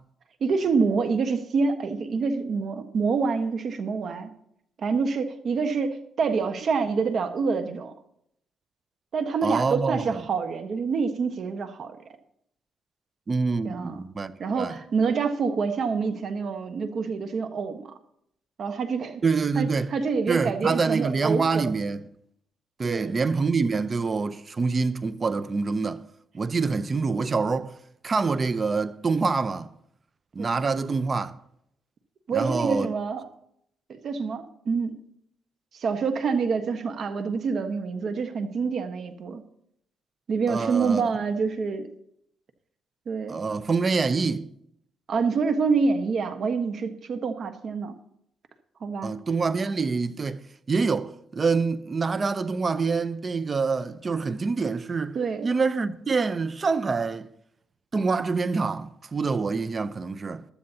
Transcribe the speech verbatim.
一个是磨，一个是先，哎，一个一个是磨磨完，一个是什么完？反正就是一个是代表善，一个代表恶的这种。但他们俩都算是哦，好人，就是内心其实是好人。这嗯，明样，白明然后白。哪吒复活，像我们以前那种那故事里都是用藕嘛，然后他这个对对他对对，他这里边改是他在那编成了个莲花里藕粉。面，对，对，莲蓬里面最后重新重获得重生的，我记得很清楚。我小时候看过这个动画嘛，哪吒的动画，然我也那个什后么叫什么，嗯，小时候看那个叫什么啊，我都不记得那个名字，就是很经典的一部，里边有申公豹呃啊，就是对。呃，《封神演义》啊，你说是《封神演义》啊，我以为你是说动画片呢，好呃，吧。动画片里对也有，嗯、哪吒的动画片那个就是很经典，是应对。该是电上海动画制片厂出的，我印象可能是。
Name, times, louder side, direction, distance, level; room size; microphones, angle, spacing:
voice 1, 0.4-4.3 4.8-7.9 9.1-12.0 13.6-14.0 14.4-17.9 18.6-19.2 19.5-21.7 22.9-23.1 30.4-30.5 32.3-33.2 33.9-34.9 35.7-39.4 40.3-41.9 43.1-43.4 45.1-48.0 48.8-49.1 55.1-55.5, right 5 dB, 55° right, 1.3 m, -27 dB
voice 2, 9.4-10.2 13.3-14.8 19.2-19.9 20.3-22.0 22.8-26.0 26.3-27.7 28.0-29.7 30.3-31.3 32.3-32.9 40.5-41.1 43.3-44.5 49.0-50.4 50.7-55.2 55.4-57.3 57.9-60.5, right 4 dB, 35° right, 0.7 m, -26 dB
15.0 x 12.5 x 2.8 m
cardioid pair, 90°, 0 cm